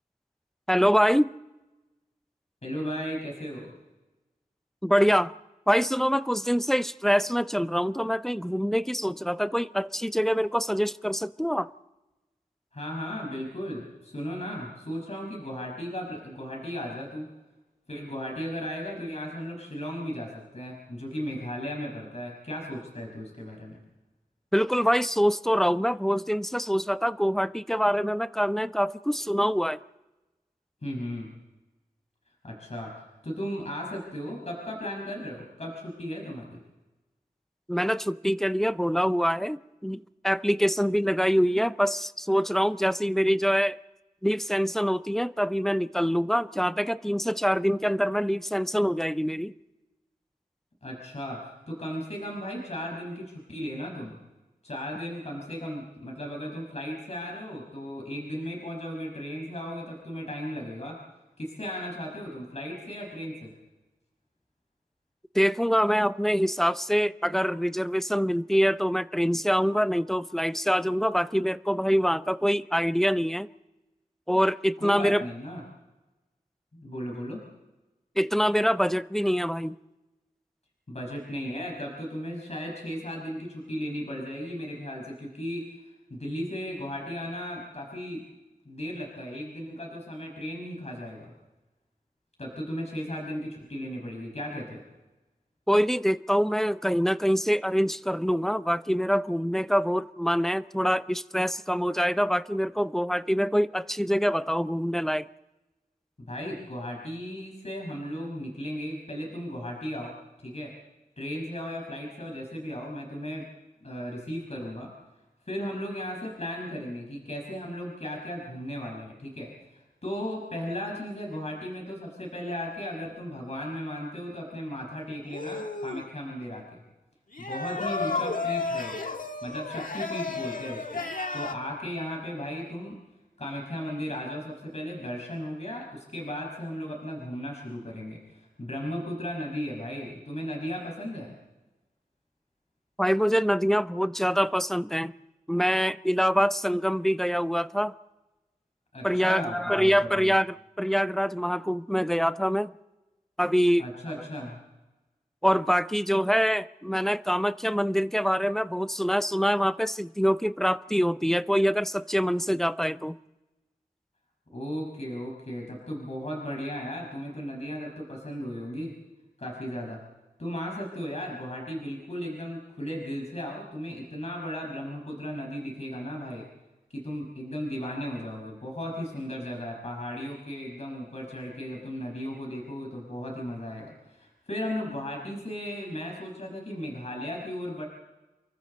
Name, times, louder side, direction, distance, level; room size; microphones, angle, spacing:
voice 1, 0.7-1.3 4.8-5.3 5.7-11.7 24.5-29.8 37.7-43.8 44.2-49.5 65.3-73.5 74.3-75.2 78.2-79.8 95.7-105.3 143.0-145.1 145.5-147.9 149.0-152.7 153.4-154.3 155.4-163.2, equal, 5° left, 0.6 m, -25 dB
voice 2, 2.6-3.7 12.7-17.3 17.9-23.8 30.8-31.3 32.4-36.6 50.8-54.2 54.6-60.9 61.4-63.5 74.8-75.6 76.7-77.4 80.9-85.6 86.1-88.2 88.6-91.3 92.4-94.8 106.2-110.1 110.4-110.7 111.2-113.4 113.8-114.9 115.5-119.5 120.0-126.6 127.4-129.0 129.4-131.0 131.3-133.0 133.4-141.3 148.9-150.3 153.8-154.6 164.5-168.9 169.4-170.0 170.4-176.4 176.9-187.9, equal, 50° left, 5.8 m, -36 dB
sound 1, 125.3-126.1 127.3-131.5, left 3 dB, 70° left, 1.6 m, -32 dB
29.0 x 23.5 x 4.3 m
wide cardioid pair, 80°, 15 cm